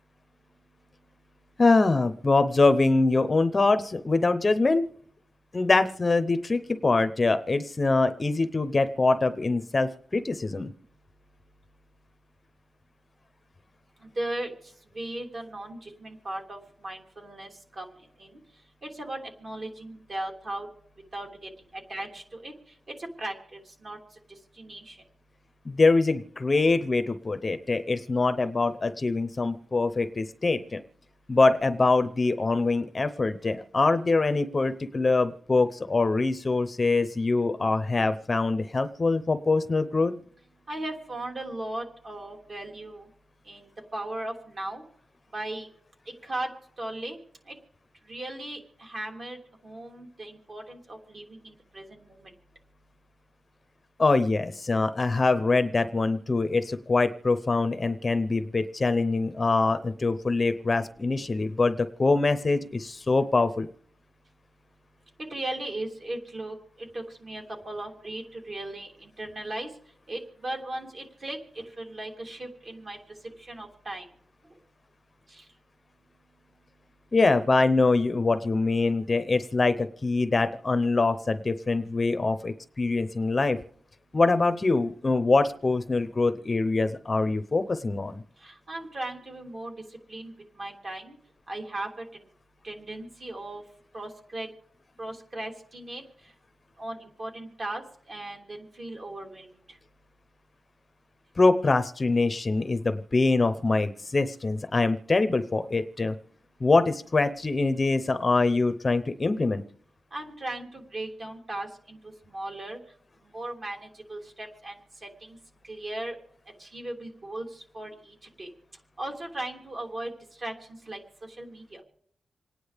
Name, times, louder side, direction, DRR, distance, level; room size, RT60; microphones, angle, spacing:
voice 1, 1.6-4.9 5.5-10.7 25.6-30.8 31.3-40.1 54.0-63.7 77.1-83.6 84.1-88.2 101.4-106.1 106.6-109.6, left 3 dB, 30° left, 11 dB, 0.7 m, -24 dB
voice 2, 14.2-14.5 14.9-17.5 17.8-17.9 18.2-18.3 19.0-20.7 21.1-21.5 21.9-22.5 23.2-23.3 23.8-24.0 24.6-25.0 40.7-43.1 43.5-43.6 43.9-44.8 45.3-45.7 46.2-46.5 46.8-47.2 47.5-47.6 48.1-49.4 49.6-52.3 65.3-69.7 70.1-73.0 73.5-74.1 75.4-75.5 88.4-89.7 90.1-90.3 90.6-91.1 91.5-92.0 92.6-93.6 93.9-94.5 95.0-96.0 96.8-99.5 110.1-112.0 112.3-112.8 113.3-113.8 114.1-114.7 115.7-116.2 116.6-117.4 117.7-117.9 118.4-118.5 119.0-120.1 120.4-120.5 120.9-121.0 121.4-121.8, right 1 dB, 40° right, 1 dB, 3.1 m, -37 dB
27.5 x 9.8 x 3.5 m, 0.63 s
wide cardioid pair, 135°, 0 cm